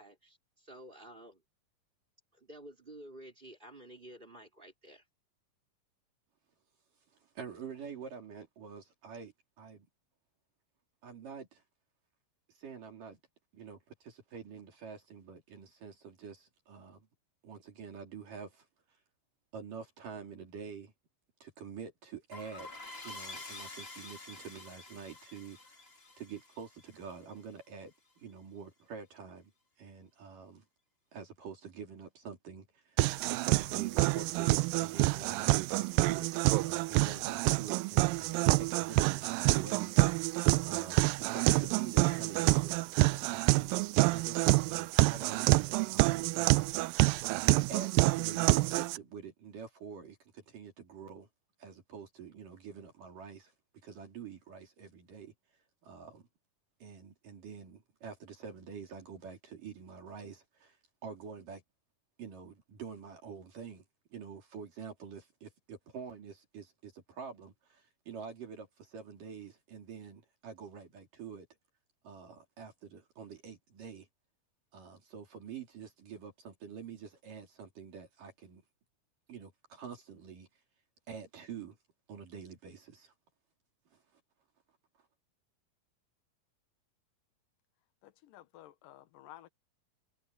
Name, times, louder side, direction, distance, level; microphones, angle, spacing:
voice 1, 0.0-1.4 2.3-5.0, right 1 dB, 15° right, 3.6 m, -51 dB
voice 2, 7.2-9.9 11.0-11.6 12.5-13.2 13.5-17.1 17.4-18.7 19.5-20.9 21.4-25.8 26.2-29.5 29.8-30.6 31.1-33.0 33.3-40.0 40.6-47.2 47.7-51.3 51.6-53.5 53.8-55.3 55.8-56.3 56.8-61.6 62.2-63.8 64.1-71.5 72.0-74.1 74.7-78.6 79.3-80.6 81.1-81.8 82.1-83.1 83.9-84.2 85.0-85.1, right 6 dB, 65° right, 4.9 m, -47 dB
sound 1, 22.3-27.6, left 3 dB, 25° left, 1.6 m, -48 dB
sound 2, 33.0-49.0, right 19 dB, 85° right, 2.3 m, -27 dB
voice 3, 88.0-89.5, left 14 dB, 75° left, 2.7 m, -54 dB
omnidirectional pair, 4.0 m